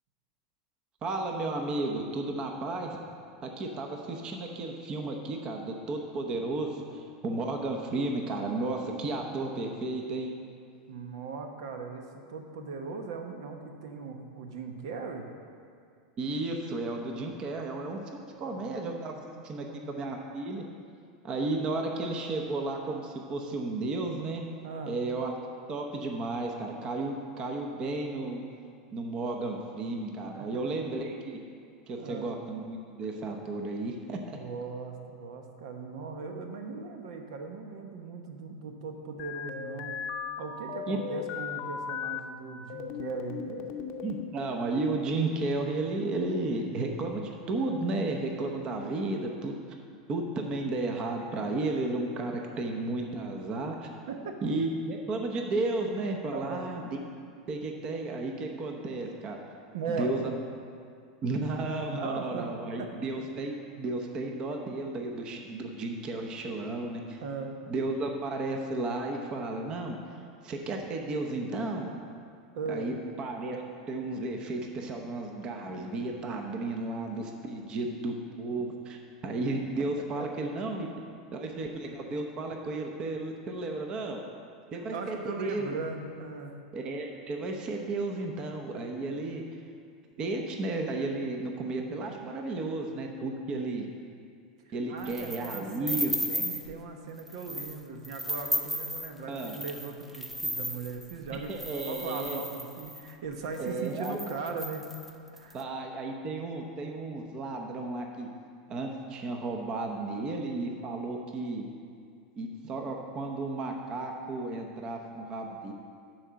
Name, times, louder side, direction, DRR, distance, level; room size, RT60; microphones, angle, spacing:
voice 1, 1.0-3.0 3.4-10.3 16.2-19.2 19.4-20.6 21.2-24.4 24.9-25.3 25.7-28.4 28.9-31.4 31.9-34.2 40.9-41.0 44.0-49.6 50.1-53.9 54.4-56.8 57.5-59.4 60.0-60.3 61.2-67.2 67.7-70.0 70.4-72.0 72.7-80.9 81.3-84.2 84.7-85.8 86.7-89.4 90.2-93.9 94.7-96.3 99.3-99.6 101.5-102.4 103.6-104.2 105.5-108.3 108.7-111.7 112.4-115.7, right 2 dB, 30° right, 2 dB, 0.8 m, -33 dB
voice 2, 10.9-15.3 18.2-18.8 19.0-19.8 24.6-25.0 30.3-30.5 32.0-32.3 34.3-40.0 40.4-43.7 54.1-54.4 56.3-56.6 59.7-60.2 61.9-62.5 62.8-62.9 67.2-67.5 72.5-72.9 80.0-80.3 84.9-86.5 94.7-101.5 101.8-104.9 105.3-105.6, right 4 dB, 75° right, 4 dB, 1.0 m, -39 dB
sound 1, 39.2-42.2 42.7-44.3, left 7 dB, 50° left, 0.7 m, -37 dB
Metal Chain, 95.0-96.7 97.2-97.8 98.0-103.1 103.7-103.8 104.0-105.5, equal, ahead, 0.5 m, -35 dB
10.5 x 4.6 x 6.3 m, 2.3 s
supercardioid pair, 150°, 3 cm